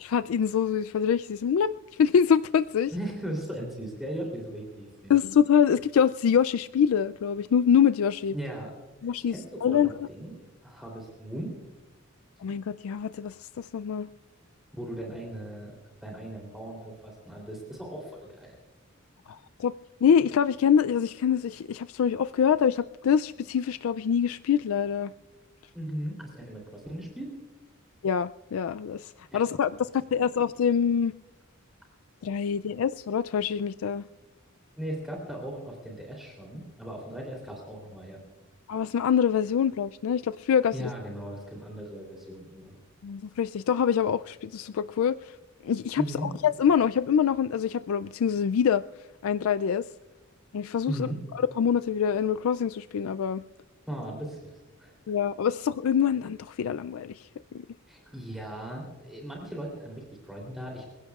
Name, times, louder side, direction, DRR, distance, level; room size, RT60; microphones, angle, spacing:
voice 1, 0.0-2.9 5.1-8.3 9.0-9.9 12.4-14.1 19.6-19.7 20.0-25.1 28.0-31.1 32.2-34.0 38.7-40.9 43.0-45.3 45.6-48.8 49.2-49.9 50.5-51.0 51.3-53.4 55.1-57.2, left 7 dB, 75° left, 13 dB, 0.3 m, -25 dB
voice 2, 2.9-5.2 8.3-8.7 9.0-11.6 14.7-15.7 16.0-18.5 25.7-27.3 29.3-29.4 34.8-38.2 40.7-42.7 46.0-46.3 50.9-51.2 53.9-54.9 57.9-60.9, right 1 dB, ahead, -1 dB, 3.2 m, -38 dB
26.5 x 16.5 x 2.4 m, 1.2 s
head